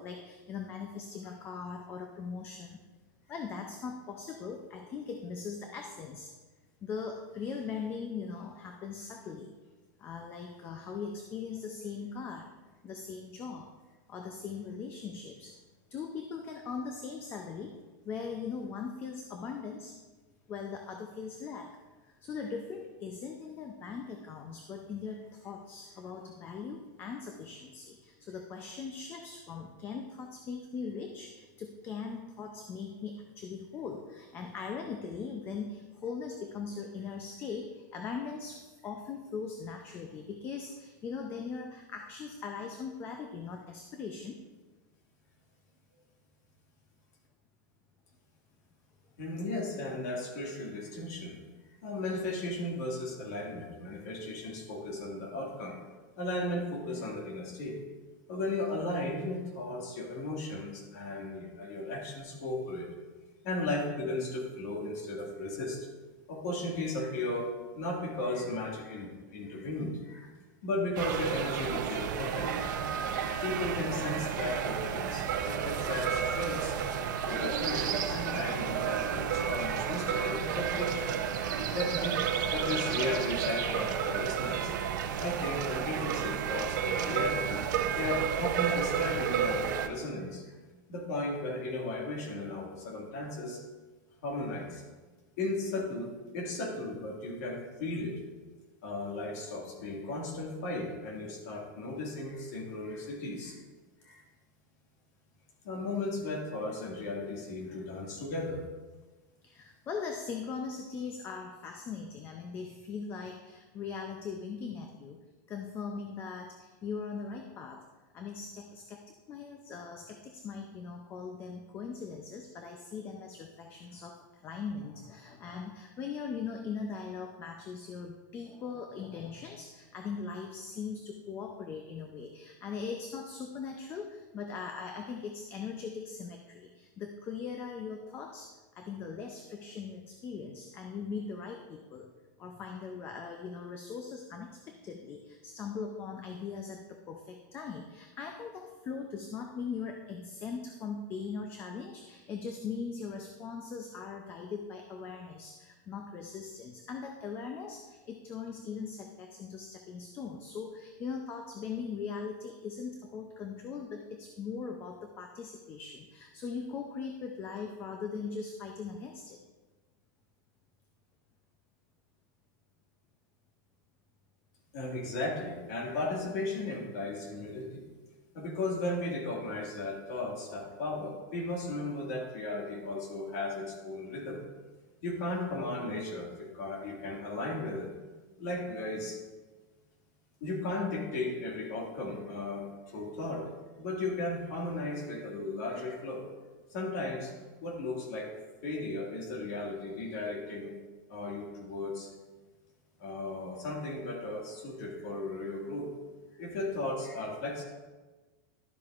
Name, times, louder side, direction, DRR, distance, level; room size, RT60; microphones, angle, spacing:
voice 1, 0.0-2.8 3.3-6.3 6.8-9.5 10.0-12.5 12.8-13.7 14.1-15.6 15.9-17.8 18.0-20.0 20.5-21.8 22.0-44.4 59.7-59.8 109.4-115.2 115.5-117.9 118.1-142.1 142.4-169.4, left 5 dB, 20° left, 4 dB, 0.5 m, -40 dB
voice 2, 49.2-51.4 51.8-55.8 56.2-57.8 58.3-62.9 63.4-65.8 66.3-67.5 67.8-70.3 70.6-72.7 73.4-76.8 77.2-81.0 81.4-84.8 85.2-87.7 87.9-90.6 90.9-93.6 94.2-94.8 95.4-98.2 98.8-103.6 104.0-104.2 105.6-108.6 174.7-177.8 178.3-184.4 185.0-187.9 188.4-189.2 190.4-193.5 193.8-196.3 196.7-197.3 197.6-198.3 198.6-200.8 201.1-202.1 203.0-205.9 206.4-207.6, left 2 dB, 60° left, -1 dB, 2.1 m, -35 dB
sound 1, 71.0-89.9, right 8 dB, 75° right, 0.7 m, -31 dB
12.0 x 7.4 x 2.5 m, 1.3 s
supercardioid pair, 165°, 10 cm